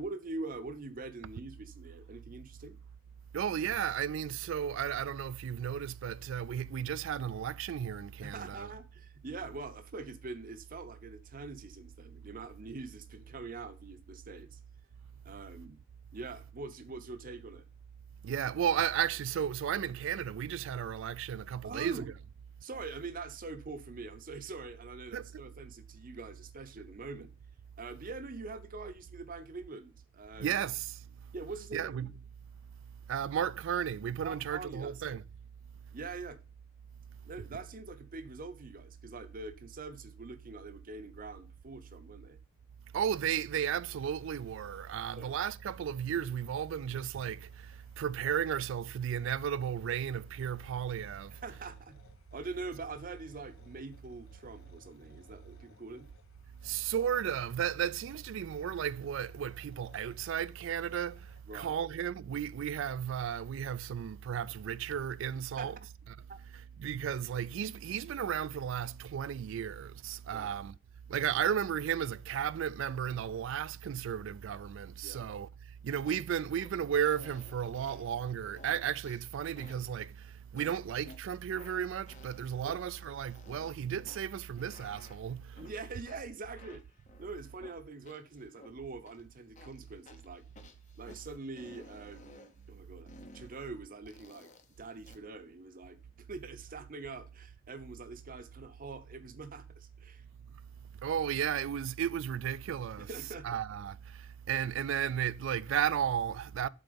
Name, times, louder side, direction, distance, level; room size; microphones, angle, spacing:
voice 1, 0.0-2.8 8.2-14.6 15.2-15.8 16.1-17.6 21.6-22.1 22.6-27.3 27.8-30.6 31.3-32.1 34.2-35.2 35.9-36.4 37.2-42.4 45.1-45.3 51.3-52.0 52.3-56.1 61.5-61.7 65.6-65.7 66.3-66.4 70.3-70.6 75.0-75.2 78.7-78.8 82.6-82.8 85.6-86.8 87.2-90.4 91.0-94.5 94.8-100.6 103.0-103.5, right 3 dB, 45° right, 0.7 m, -44 dB
voice 2, 3.3-8.7 18.2-22.1 25.1-25.4 30.4-31.1 31.7-32.1 33.1-35.2 42.9-51.4 56.6-65.8 66.8-70.7 71.1-85.6 101.0-103.1 103.4-106.7, right 9 dB, 65° right, 0.3 m, -34 dB
sound 1, 43.8-61.4, left 2 dB, 80° left, 1.1 m, -61 dB
sound 2, 76.1-76.7 77.1-78.2 78.6-78.8 79.1-80.0 80.6-81.2 81.6-83.7 84.1-85.7 86.0-88.7 89.1-89.2 89.6-91.2 91.6-92.5 93.1-93.5 94.1-95.2, left 2 dB, 35° left, 0.7 m, -55 dB
7.7 x 4.0 x 5.2 m
head